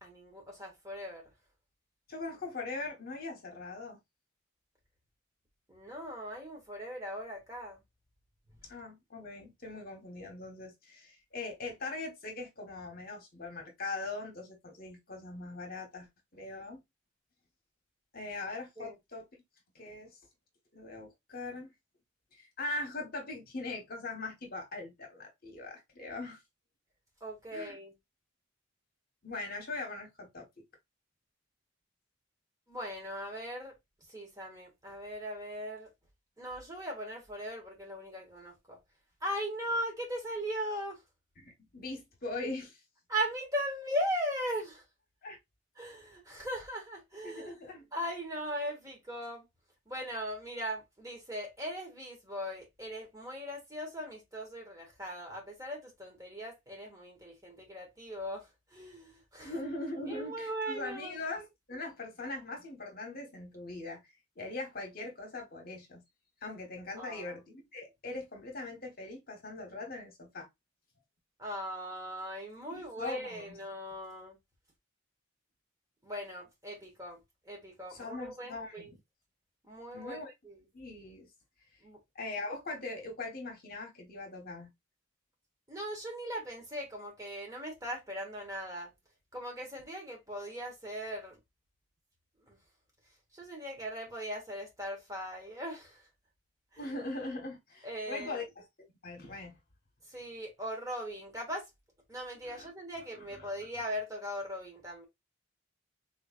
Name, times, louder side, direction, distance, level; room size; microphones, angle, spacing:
voice 1, 0.0-1.3 5.7-7.8 18.8-19.0 27.2-27.9 32.7-33.7 34.1-35.9 36.4-38.8 39.2-41.0 43.1-44.8 45.8-47.6 47.9-49.5 49.9-59.5 60.1-61.2 66.9-67.3 71.4-74.4 76.0-77.2 77.4-78.9 79.7-80.6 81.8-82.0 85.7-88.9 89.3-91.4 92.5-92.6 93.3-96.1 96.7-96.8 97.8-98.4 100.1-101.7 102.1-105.1, equal, 15° right, 1.3 m, -39 dB
voice 2, 2.1-4.0 8.7-16.8 18.1-19.2 19.7-20.2 20.7-21.7 22.3-26.4 27.5-27.8 29.2-30.6 41.4-42.8 45.2-45.4 47.2-47.9 59.4-66.0 66.4-70.5 72.7-73.6 77.9-79.0 79.9-80.3 80.7-81.3 82.1-84.7 96.8-98.6 99.0-99.5 102.4-102.7 103.4-103.5, left 2 dB, 45° left, 1.3 m, -41 dB
3.9 x 3.3 x 2.4 m
head